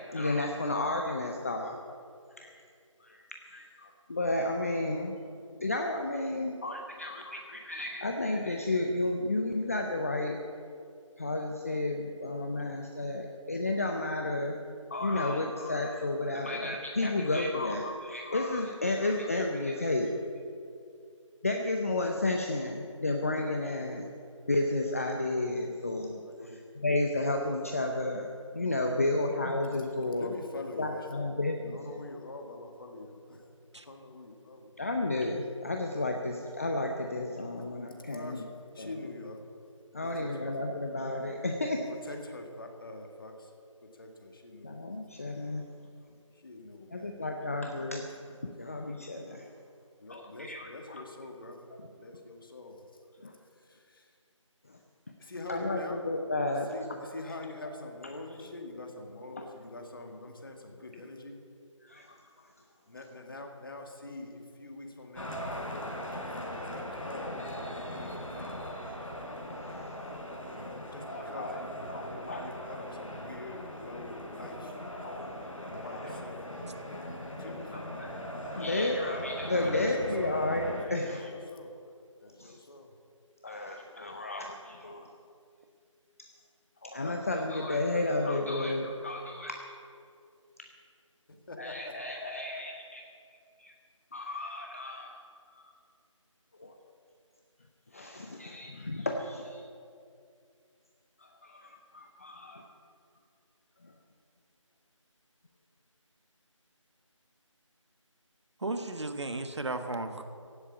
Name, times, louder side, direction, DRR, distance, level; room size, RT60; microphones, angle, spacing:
voice 1, 0.0-1.8 2.4-2.6 3.0-5.1 5.6-10.4 11.2-14.6 14.9-20.1 21.4-24.1 24.5-26.2 26.8-30.3 30.8-32.0 34.8-38.5 38.8-38.9 39.9-41.9 44.6-45.7 46.9-48.1 48.4-49.5 50.1-51.0 53.2-53.3 55.5-56.7 59.4-59.5 61.8-62.5 69.6-70.3 71.1-72.5 75.0-75.3 75.9-76.2 76.9-77.2 77.7-78.1 78.4-81.3 82.4-82.6 83.4-85.1 86.8-89.7 91.6-93.1 93.6-93.7 94.1-95.6 96.6-96.7 97.9-99.6 101.2-102.7 103.8-103.9, left 2 dB, 25° left, 3 dB, 0.7 m, -32 dB
voice 2, 26.3-26.6 30.1-31.3 31.7-33.5 33.8-34.8 37.6-37.7 38.0-38.5 38.7-39.4 40.2-40.5 42.0-43.5 43.9-44.8 46.3-47.3 50.0-51.6 52.0-52.8 53.5-54.1 55.2-56.0 56.7-61.4 62.9-66.7 66.9-67.5 68.0-69.0 70.4-71.7 72.1-74.7 75.7-76.4 77.4-77.8 79.5-80.4 81.0-81.7 82.2-82.9 91.5-91.9, left 2 dB, 40° left, 3 dB, 2.1 m, -44 dB
sound 1, 65.2-80.9, equal, 85° left, 3.9 m, -40 dB
voice 3, 108.6-110.2, right 2 dB, 55° right, 8 dB, 1.3 m, -34 dB
16.0 x 8.1 x 8.5 m, 2.4 s
figure-of-eight pair, 165°, 17 cm